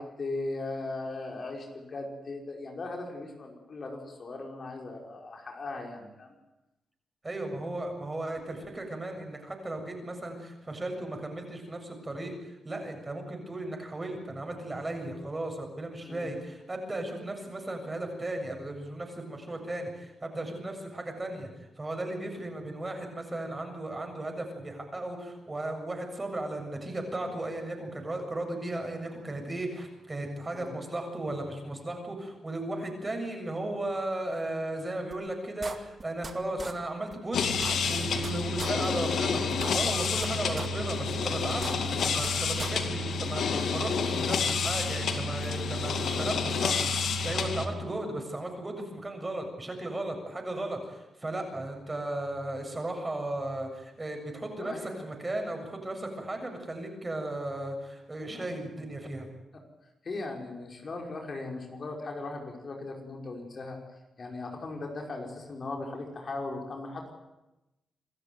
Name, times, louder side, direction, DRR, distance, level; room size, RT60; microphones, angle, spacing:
voice 1, 0.0-6.3 16.0-16.3 30.5-30.7 41.8-41.9 54.6-55.0 58.2-58.5 60.0-63.8 64.2-67.1, left 2 dB, 50° left, 1 dB, 5.3 m, -38 dB
voice 2, 7.2-21.5 21.8-37.5 37.8-59.3, right 1 dB, 25° right, 4 dB, 7.2 m, -36 dB
sound 1, 35.1-35.2 35.6-36.3 36.6-36.7 37.1-37.2 37.5-38.3 38.6-38.7 39.1-39.2 39.5-40.3 40.6-40.7 41.1-41.2 41.5-42.3 42.6-42.7, right 4 dB, 40° right, 2.2 m, -38 dB
sound 2, 37.3-47.7, left 4 dB, 75° left, 2.3 m, -29 dB
27.0 x 13.0 x 9.4 m, 0.96 s
cardioid pair, 65°, 0 cm